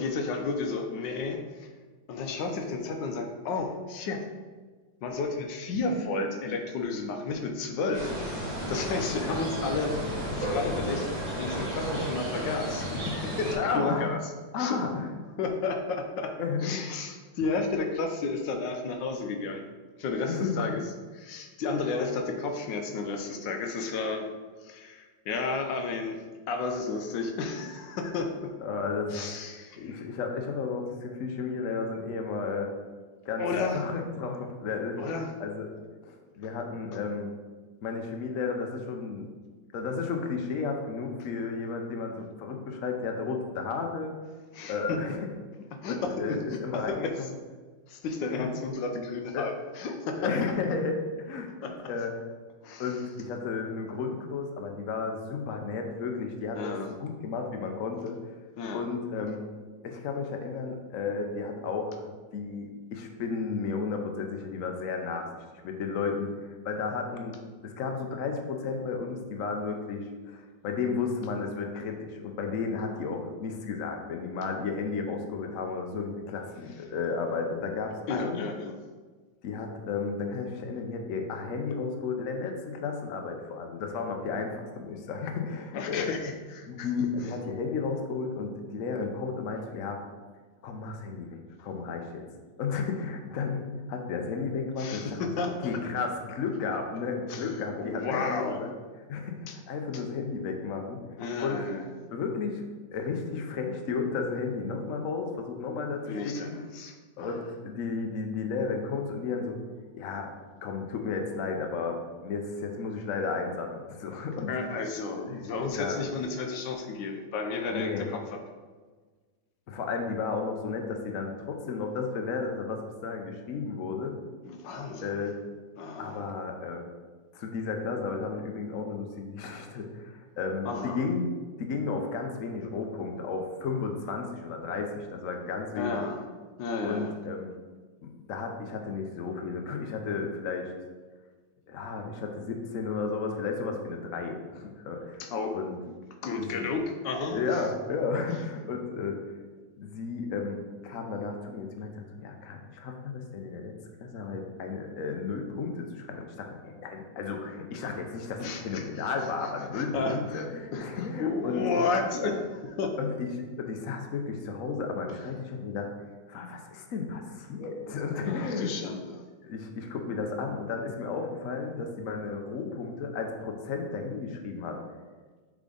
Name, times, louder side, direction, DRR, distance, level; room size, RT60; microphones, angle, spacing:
voice 1, 0.0-1.7 2.1-4.3 5.0-8.1 8.4-10.1 10.4-11.1 11.4-14.2 14.6-14.8 15.4-16.3 16.6-19.7 20.0-20.8 21.1-24.3 24.6-28.5 29.1-30.0 33.4-33.8 35.0-35.3 36.9-37.0 44.5-45.0 45.7-47.1 47.9-50.3 50.6-50.7 51.6-51.9 52.6-52.9 56.6-56.9 58.6-58.8 78.1-78.8 85.7-86.9 94.8-95.7 97.3-97.5 97.8-98.6 99.5-99.6 101.2-101.9 106.0-106.5 106.7-107.5 114.5-118.4 124.4-125.3 125.8-126.2 130.6-131.0 135.8-136.2 136.6-137.1 145.2-145.6 145.8-145.9 146.2-147.6 158.4-159.1 159.7-160.4 160.7-162.9 168.2-169.2, left 4 dB, 80° left, 5 dB, 1.3 m, -32 dB
sound 1, 7.9-13.6, equal, 40° right, 2.3 m, -33 dB
voice 2, 13.5-14.1 14.5-15.2 16.4-16.8 20.3-20.7 28.6-29.3 29.8-32.7 33.3-33.5 33.7-35.0 35.4-35.7 36.0-37.3 37.8-39.3 39.7-44.1 44.7-45.2 45.9-47.3 48.3-48.5 49.3-49.5 50.2-52.1 52.8-58.2 58.7-59.4 59.8-62.0 62.3-65.3 65.5-66.4 66.6-78.5 79.4-86.1 86.7-90.0 90.6-92.2 92.6-95.2 95.6-98.7 99.1-101.0 101.4-101.7 102.1-102.6 102.9-106.6 107.2-109.6 109.9-110.3 110.6-114.5 115.3-115.4 115.8-116.0 117.7-118.1 119.7-124.2 125.0-125.3 126.0-126.9 127.3-131.3 131.6-136.0 136.8-137.5 138.0-140.7 141.7-145.2 145.5-145.7 146.4-146.7 147.3-149.2 149.8-153.8 154.0-161.6 163.0-165.9 166.3-168.7 169.4-174.8, left 5 dB, 60° left, 3 dB, 0.9 m, -33 dB
6.8 x 3.7 x 3.9 m, 1.4 s
omnidirectional pair, 2.0 m